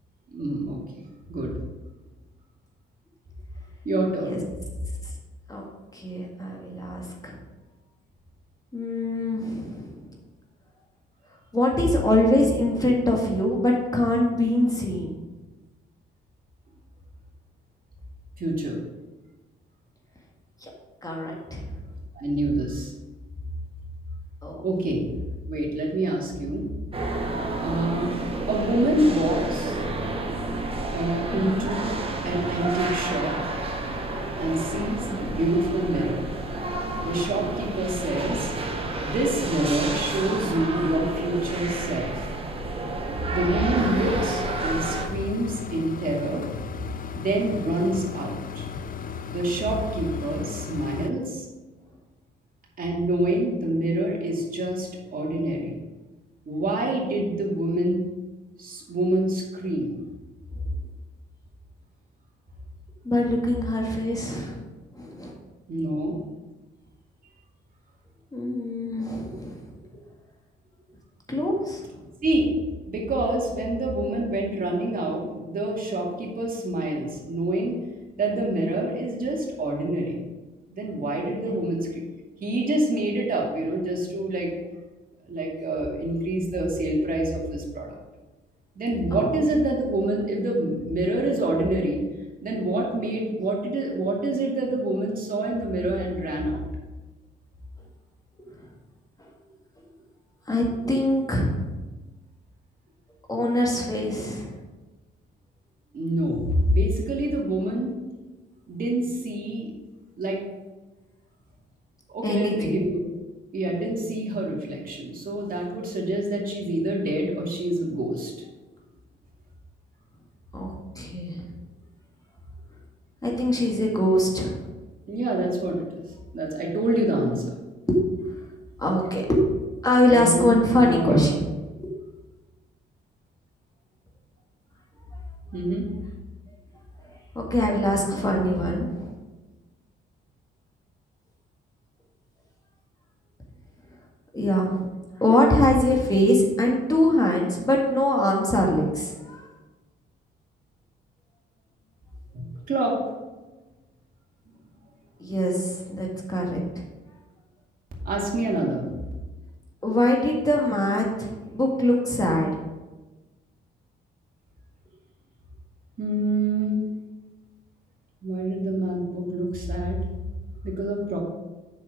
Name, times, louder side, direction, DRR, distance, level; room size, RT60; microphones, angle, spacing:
voice 1, 0.3-1.5 3.8-4.4 18.4-18.8 22.1-22.9 24.6-25.0 25.5-26.6 27.6-28.1 28.5-29.8 30.9-32.0 32.2-33.4 34.4-36.2 37.0-38.5 39.0-42.3 43.3-46.4 47.1-48.6 49.3-51.5 52.8-55.8 56.5-58.0 58.6-59.9 65.7-66.2 72.2-72.5 72.9-77.8 78.2-80.2 80.7-82.0 82.4-84.5 85.3-87.9 88.8-92.0 92.4-96.6 105.9-107.9 108.7-109.7 110.2-110.4 112.1-113.0 113.5-118.3 125.1-126.0 126.3-127.5 130.1-131.3 135.5-135.9 152.3-153.0 158.0-159.1 166.0-166.8 168.2-170.0 170.6-171.2, right 1 dB, 45° right, -1 dB, 2.4 m, -26 dB
voice 2, 5.9-7.4 8.7-10.0 11.5-15.2 20.6-20.7 21.0-21.7 24.4-24.7 31.3-31.7 34.7-35.3 43.8-43.9 63.0-64.6 64.9-65.4 68.3-69.6 71.3-71.9 81.4-81.6 86.9-87.0 89.1-89.3 99.2-99.3 100.5-101.7 103.3-104.6 112.2-112.8 120.5-121.5 123.2-124.6 127.9-128.3 128.8-129.5 129.8-131.4 131.8-131.9 137.4-139.1 144.3-144.9 145.2-149.4 155.2-156.8 159.8-162.6, left 1 dB, 20° left, -1 dB, 1.9 m, -23 dB
sound 1, 26.9-45.1, right 2 dB, 30° right, 1.4 m, -30 dB
sound 2, 43.7-51.1, left 6 dB, 45° left, 0.6 m, -36 dB
8.0 x 6.3 x 5.0 m, 1.2 s
cardioid pair, 90°, 20 cm